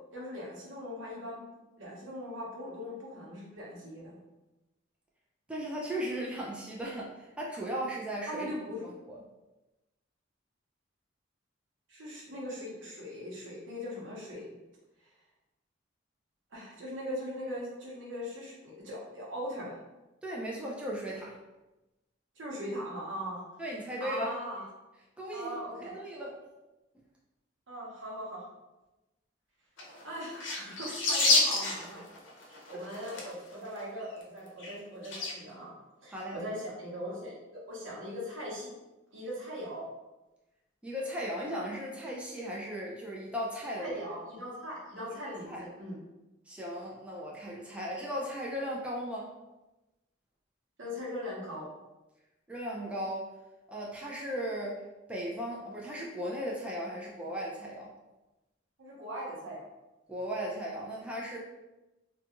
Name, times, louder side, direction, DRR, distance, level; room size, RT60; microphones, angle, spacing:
voice 1, 0.1-1.5 1.8-4.2 8.3-8.9 11.9-14.5 16.5-19.8 22.4-23.4 24.0-24.6 25.3-26.0 27.7-28.4 30.0-32.0 32.4-35.7 36.0-38.7 39.1-39.9 43.8-46.0 50.8-51.7 58.8-59.6, equal, 85° right, -4 dB, 0.9 m, -40 dB
voice 2, 5.5-8.5 8.8-9.2 20.2-21.3 23.6-24.3 25.2-26.3 30.9-31.0 36.1-36.4 40.8-44.0 45.3-45.6 46.5-49.3 52.5-53.3 53.7-54.8 55.1-57.9 60.1-61.4, equal, 5° right, -4 dB, 0.3 m, -37 dB
sound 1, 29.8-30.0 30.3-33.5 33.8-33.9 34.2-34.3 34.6-34.7 35.0-35.3, left 2 dB, 75° left, 0.6 m, -28 dB
2.3 x 2.3 x 2.8 m, 1.0 s
head